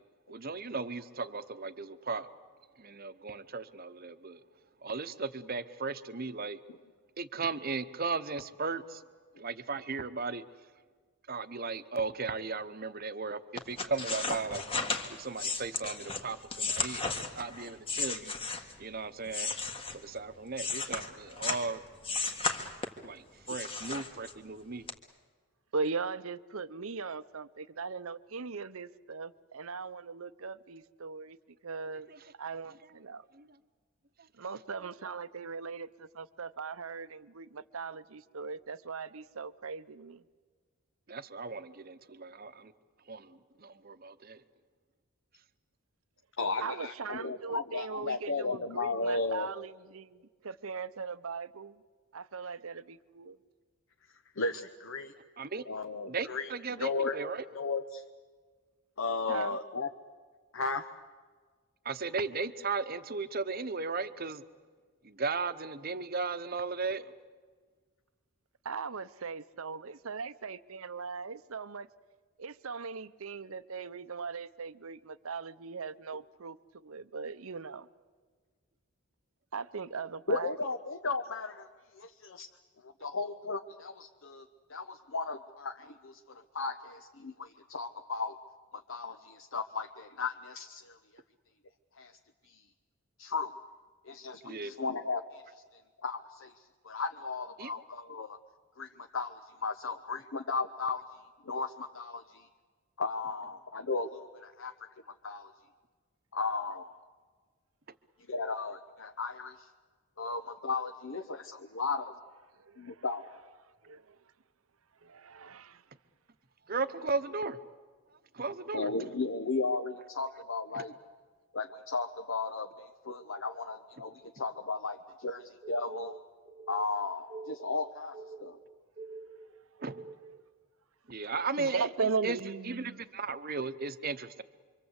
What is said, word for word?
Well, John, you know we used to talk about stuff like this with Pop and uh, going to church and all of that, but all this stuff is back fresh to me. Like it come in comes in spurts. Like if I hear about it, I'll be like, oh, okay, I, yeah, I remember that. Or if it comes to my mind, like if somebody say something, it'll pop up in my head. I'll be able to tell you. You know what I'm saying? But aside from that, this stuff is all like fresh, new, freshly new to me. But y'all just put me on something because I didn't know any of this stuff, and I want to look up these stories because I want to know. Most of them sound like they related to some stuff I heard in Greek mythology stories. That's why it'd be so crazy to me. That's what I want to get into. Like, I, I'm want to know more about that. Oh, I, I was trying to do a thing where we could do a Greek mythology comparing to the Bible. I feel like that'd be cool. Listen, Greek. I mean, um, they Greek, together North, anyway, right? North, uh, huh? huh? I say they they tie into each other anyway, right? Because gods and the demigods and all of that. I would say so. So they say thin line. It's so much. It's so many things that they reason why they say Greek mythology has no proof to it. But you know, I think other parts. Well, it don't, it don't matter to me. It's just the whole purpose. That was the that was one of our angles for the podcast anyway, to talk about mythology and stuff like that. Not necessarily everything that has to be true. It's just we yeah. just want to have interesting conversations. But I know all about uh, Greek mythology myself. Greek mythology, Norse mythology. Um, I know a little bit of African mythology. Um, you got uh, you got Irish uh, mythology. It's, it's a lot of mythology. Girl, come close the door. Close the door. Yeah, we, we already talked about like, like we talked about uh, Bigfoot. Like I want to, you know, we can talk about like the Jersey Devil. Um, just all kinds of stuff. Yeah, I mean, it's, it's, even if it's not real, it's interesting.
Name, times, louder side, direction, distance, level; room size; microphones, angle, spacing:
voice 1, 0.3-2.3 2.8-4.4 4.8-6.6 7.2-9.0 9.4-10.4 11.3-14.6 15.2-17.0 17.4-18.4 18.8-19.5 20.0-21.8 23.0-24.8 41.1-42.7 43.1-43.3 43.6-44.4 55.4-55.6 56.1-57.4 61.8-64.4 65.0-67.0 94.4-94.7 97.6-97.7 116.7-117.6 118.3-118.9 129.8-130.0 131.1-131.9 132.2-132.4 132.6-132.8 133.1-134.4, right 4 dB, 40° right, 0.9 m, -36 dB
sound 1, 13.6-18.8 19.3-21.7 22.0-23.1 23.5-24.5 24.9-25.0, left 4 dB, 25° left, 1.6 m, -34 dB
voice 2, 25.7-31.4 31.6-32.1 32.4-33.3 34.4-40.2 46.6-51.8 52.1-53.4 59.3-59.6 68.6-71.9 72.4-77.9 79.5-80.5 112.6-113.0 113.9-114.2 115.0-115.8 131.6-133.0, right 5 dB, 70° right, 0.8 m, -39 dB
voice 3, 46.4-49.5 54.4-55.1 55.6-57.2 57.5-58.0 59.0-59.9 60.5-61.0 80.3-81.7 81.9-82.5 82.8-88.4 88.9-91.2 92.0-92.1 92.4-92.6 93.2-93.5 94.0-95.4 95.7-96.5 96.8-98.4 98.8-101.0 101.4-102.5 103.0-104.7 105.2-105.5 106.3-106.9 108.3-109.7 110.2-112.1 112.8-113.2 118.7-120.9 121.5-126.1 126.7-128.6, left 3 dB, 65° left, 0.9 m, -35 dB
sound 2, 125.6-130.5, right 4 dB, 25° right, 1.1 m, -48 dB
26.0 x 25.0 x 8.1 m
head